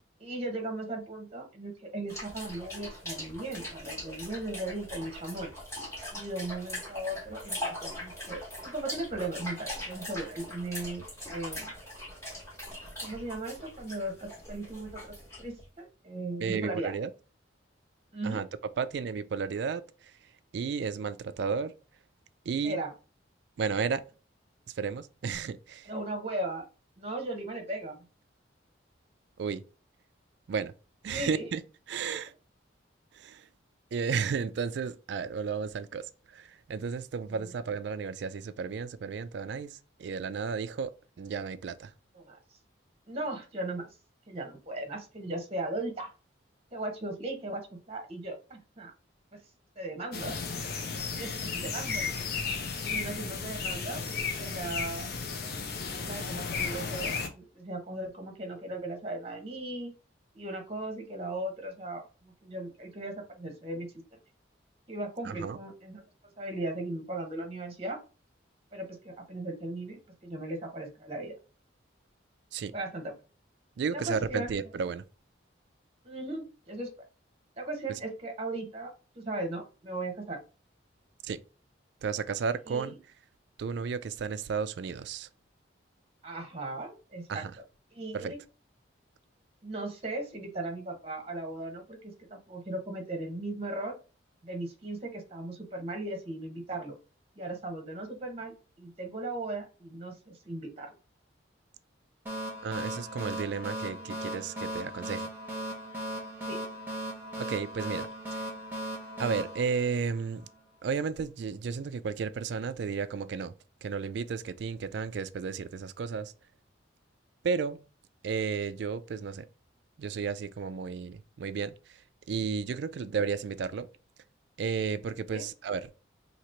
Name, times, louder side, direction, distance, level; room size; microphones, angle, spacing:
voice 1, 0.2-5.5 6.1-11.7 13.0-16.9 18.1-18.4 22.6-22.9 25.9-26.7 27.0-28.0 31.1-31.4 37.3-37.4 42.1-42.4 43.1-43.9 44.3-46.1 46.7-48.9 49.3-49.4 49.8-50.6 51.1-52.2 52.8-54.0 54.3-55.1 56.0-59.9 60.3-64.2 64.9-66.1 66.4-68.0 68.7-71.3 72.7-73.1 73.9-74.5 76.0-76.9 77.6-80.4 82.7-83.0 86.2-87.4 87.9-88.4 89.6-93.9 94.4-97.0 97.4-100.9 106.5-106.6 125.3-125.4, right 2 dB, 30° right, 0.9 m, -37 dB
sound 1, 2.1-15.7, left 1 dB, 15° left, 1.3 m, -41 dB
voice 2, 16.4-17.1 18.2-18.5 18.8-21.7 22.5-22.8 23.6-24.0 24.7-25.9 29.4-29.6 30.5-30.7 31.0-31.6 31.9-32.3 33.1-33.5 33.9-41.9 65.2-65.6 72.5-72.7 73.8-75.0 81.2-81.4 82.0-83.0 83.6-85.3 87.3-87.5 88.1-88.3 102.6-105.3 107.4-108.5 109.2-110.5 110.8-113.6 113.8-116.3 117.4-117.8 118.2-119.5 120.0-123.9 124.6-125.9, right 5 dB, 65° right, 0.3 m, -33 dB
sound 2, 50.1-57.3, left 5 dB, 50° left, 0.6 m, -34 dB
sound 3, 102.3-110.6, equal, 10° right, 1.1 m, -38 dB
3.0 x 2.9 x 4.3 m
head